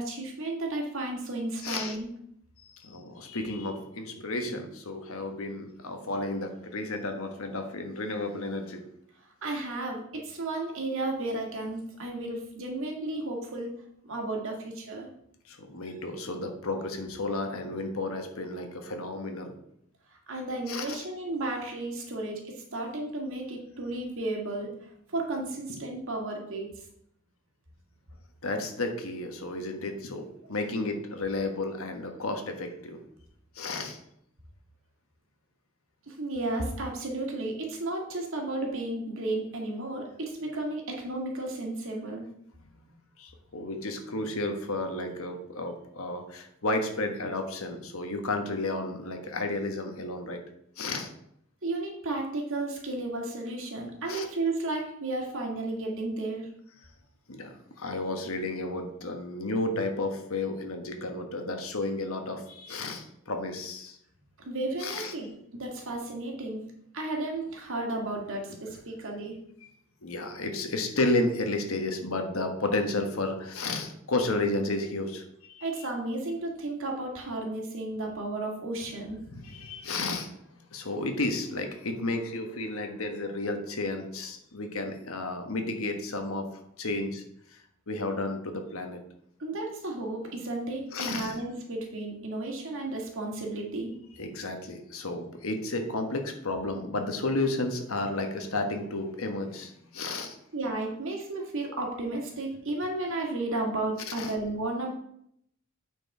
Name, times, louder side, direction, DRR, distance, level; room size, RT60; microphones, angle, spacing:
voice 1, 0.0-2.1 9.4-13.7 14.0-15.1 20.1-26.8 36.1-42.3 51.6-56.5 64.4-66.6 66.9-69.4 75.6-79.2 89.4-93.9 100.5-104.9, right 2 dB, 65° right, 0 dB, 2.0 m, -33 dB
voice 2, 1.6-2.0 2.6-8.8 15.5-19.6 20.7-21.0 28.4-33.0 33.5-34.0 42.8-42.9 43.2-50.4 50.8-51.1 54.1-54.3 57.3-64.0 64.8-65.1 70.0-75.6 79.4-80.3 80.7-86.5 86.8-87.2 87.9-89.0 90.9-91.3 94.2-100.4 104.1-104.3, left 2 dB, 70° left, 5 dB, 1.4 m, -32 dB
8.8 x 4.6 x 4.8 m, 0.72 s
head